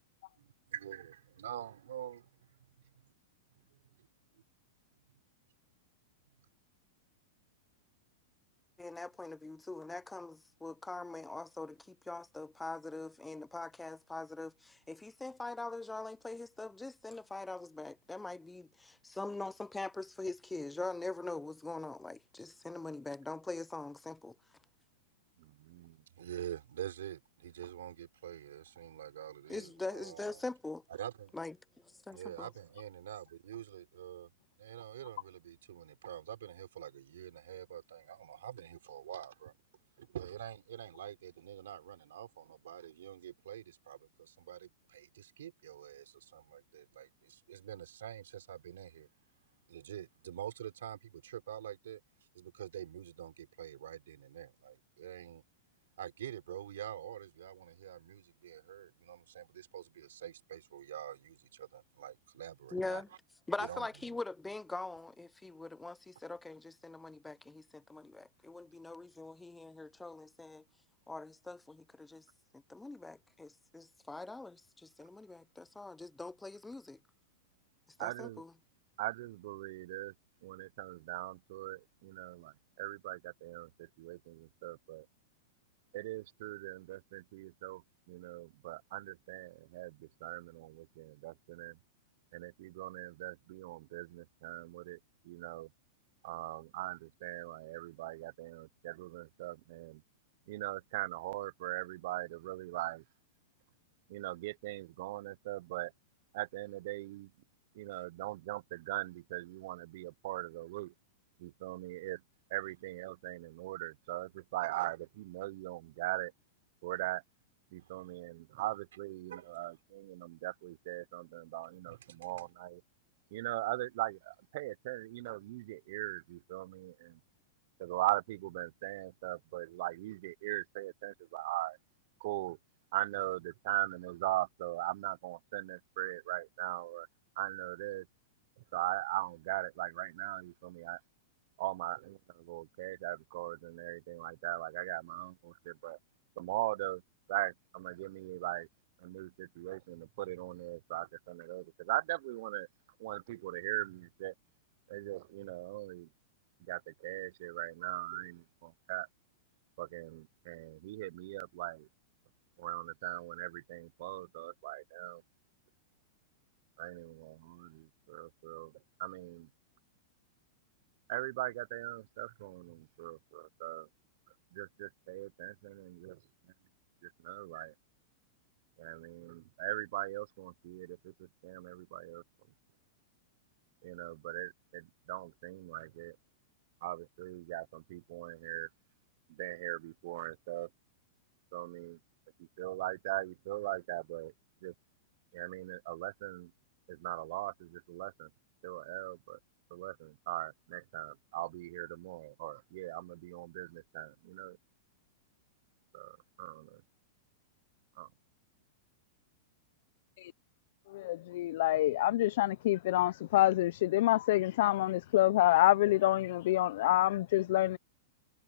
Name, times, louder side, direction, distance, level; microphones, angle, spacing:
voice 1, 0.4-2.7 3.0-3.1 26.2-30.4 31.0-31.3 32.1-34.3 34.6-39.5 40.0-49.1 49.7-52.0 52.3-55.4 56.0-63.0 63.6-63.9 117.8-118.2 119.3-119.6 121.9-122.3, right 11 dB, 85° right, 4.2 m, -46 dB
voice 2, 8.8-24.4 29.5-30.8 31.3-32.5 62.7-63.1 63.5-70.6 71.1-72.2 72.5-77.0 78.0-78.5, left 2 dB, 5° left, 0.6 m, -43 dB
voice 3, 25.4-26.0 78.0-78.4 79.0-80.1 80.4-85.1 85.9-87.8 88.1-91.8 92.3-95.0 95.2-95.7 96.2-100.0 100.5-103.0 104.1-105.9 106.3-107.3 107.7-110.9 111.4-112.2 112.5-116.3 116.8-117.2 117.7-122.8 123.3-127.2 127.8-131.8 132.2-132.6 132.9-137.1 137.4-138.1 138.7-141.0 141.6-146.0 146.4-147.0 147.3-148.7 149.0-152.7 153.0-154.3 154.9-156.1 156.7-159.1 159.8-161.9 162.6-165.2 166.8-168.7 169.0-169.5 171.1-173.9 174.5-176.2 177.0-177.7 178.8-182.2 183.8-186.2 186.8-188.7 189.3-190.7 191.5-192.0 192.4-194.3 194.6-194.7 195.3-196.5 196.9-198.3 198.6-199.4 199.7-204.6 205.9-206.8 208.0-208.1, right 17 dB, 50° right, 0.5 m, -40 dB
voice 4, 210.9-217.8, left 15 dB, 55° left, 0.4 m, -27 dB
supercardioid pair, 170°, 0 cm